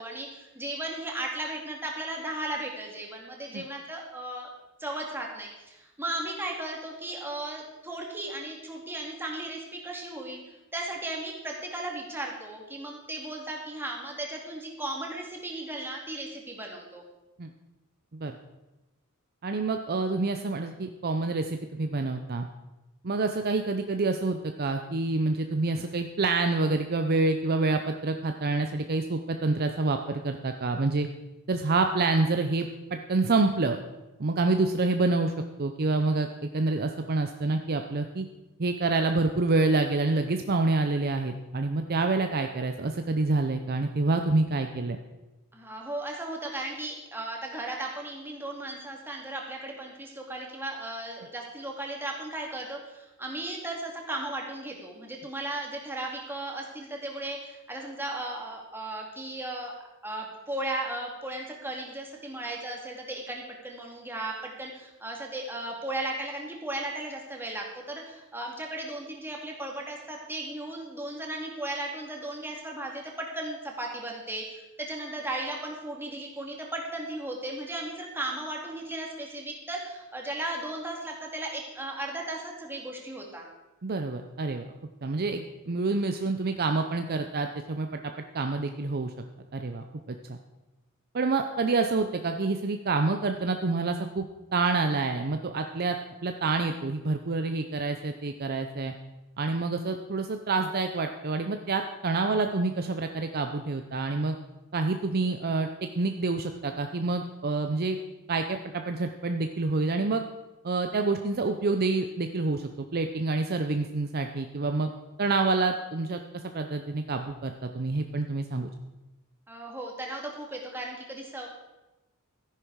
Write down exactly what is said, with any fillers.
आणि जेवण हे आठला भेटणार तर आपल्याला दहाला भेटेल जेवण. मग ते हं. जेवणाचं अ, चवच राहत नाही. मग आम्ही काय करतो, की अ, थोडकी आणि छोटी आणि चांगली रेसिपी कशी होईल, त्यासाठी आम्ही प्रत्येकाला विचारतो, की मग ते बोलतात, की हां, मग त्याच्यातून जी कॉमन रेसिपी निघेल ना, ती रेसिपी बनवतो. हं. बरं. आणि मग अ, तुम्ही असं म्हणाल, की कॉमन रेसिपी तुम्ही बनवता. मग असं काही कधी-कधी असं होतं का, की म्हणजे तुम्ही असं काही प्लॅन वगैरे किंवा वेळ किंवा वेळापत्रक हाताळण्यासाठी काही सोप्या तंत्राचा वापर करता का? म्हणजे जर हा प्लॅन जर हे पटकन संपलं, मग आम्ही दुसरं हे बनवू शकतो किंवा मग एकंदरीत असं पण असतं ना, की आपलं की हे करायला भरपूर वेळ लागेल आणि लगेच पाहुणे आलेले आहेत आणि मग त्यावेळेला काय करायचं? असं कधी झालंय का? आणि तेव्हा तुम्ही काय केलंय? हां, हो, असं होतं कारण की अ, आता घरात आपण इन-मिन दोन माणसं असतात आणि जर आपल्याकडे पंचवीस लोक आले किंवा अ, जास्ती लोक आले, तर आपण काय करतो, आम्ही तर सहसा कामं वाटून घेतो. म्हणजे तुम्हाला जे ठराविक अ, असतील तर तेवढे आता समजा अ, अ, अ, की अ, अ, पोळ्या अ, पोळ्यांचं कणिक जसं ते मळायचं असेल, तर ते एकाने पटकन मळून घ्या. पटकन असं ते अ, पोळ्या लाटायला कारण की पोळ्या लाटायला जास्त वेळ लागतो. तर अ, आमच्याकडे दोन तीन जे आपले पळपट असतात, ते घेऊन दोन जणांनी पोळ्या लाटून जर दोन गॅसवर भाजले, तर पटकन चपाती बनते. त्याच्यानंतर डाळीला पण फोडणी दिली कोणी तर पटकन ती होते. म्हणजे आम्ही जर कामं वाटून घेतली ना स्पेसिफिक तर अ, ज्याला दोन तास लागतात त्याला एक अ, अर्ध्या तासात सगळी गोष्टी होतात. बरोबर. अरे वाह! खूप छान. म्हणजे एक मिळून मिसळून तुम्ही कामं पण करतात, त्याच्यामुळे पटापट कामं देखील होऊ शकतात. अरे वाह! खूपच छान. पण मग कधी असं होतं का, की ही सगळी कामं करताना तुम्हाला असा खूप ताण आलाय, मग तो आतल्या आत आपला ताण येतो, ही भरपूर अरे हे करायचंय, ते करायचंय आणि मग असं थोडंसं त्रासदायक वाटतं आणि मग त्या तणावाला तुम्ही कशाप्रकारे काबू ठेवता? आणि मग काही तुम्ही टेक्निक देऊ शकता का, की मग अ, म्हणजे काय-काय पटापट, झटपट देखील होईल आणि मग अ, त्या गोष्टींचा उपयोग देई देखील होऊ शकतो प्लेटिंग आणि सर्व्हिसिंगसाठी किंवा मग तणावाला तुमच्या कशा पद्धतीने काबू करता तुम्ही हे पण तुम्ही सांगू शकता. अ, हो, तणाव तर खूप येतो कारण की कधी स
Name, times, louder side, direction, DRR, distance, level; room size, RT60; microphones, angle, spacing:
voice 1, 0.0-4.5 4.8-10.4 10.7-17.0 45.5-59.7 60.0-83.5 119.5-121.5, right 1 dB, 10° right, -1 dB, 2.3 m, -36 dB
voice 2, 19.4-22.5 23.0-31.1 31.5-33.8 34.2-35.3 35.6-36.3 36.5-38.3 38.6-45.0 83.8-84.7 85.0-87.9 88.3-89.1 89.5-90.4 91.1-94.2 94.5-96.0 96.2-98.9 99.4-104.3 104.7-105.7 106.0-108.0 108.3-110.2 110.6-114.9 115.2-118.7, right 3 dB, 45° right, 6 dB, 0.7 m, -27 dB
13.5 x 10.5 x 4.7 m, 1.0 s
head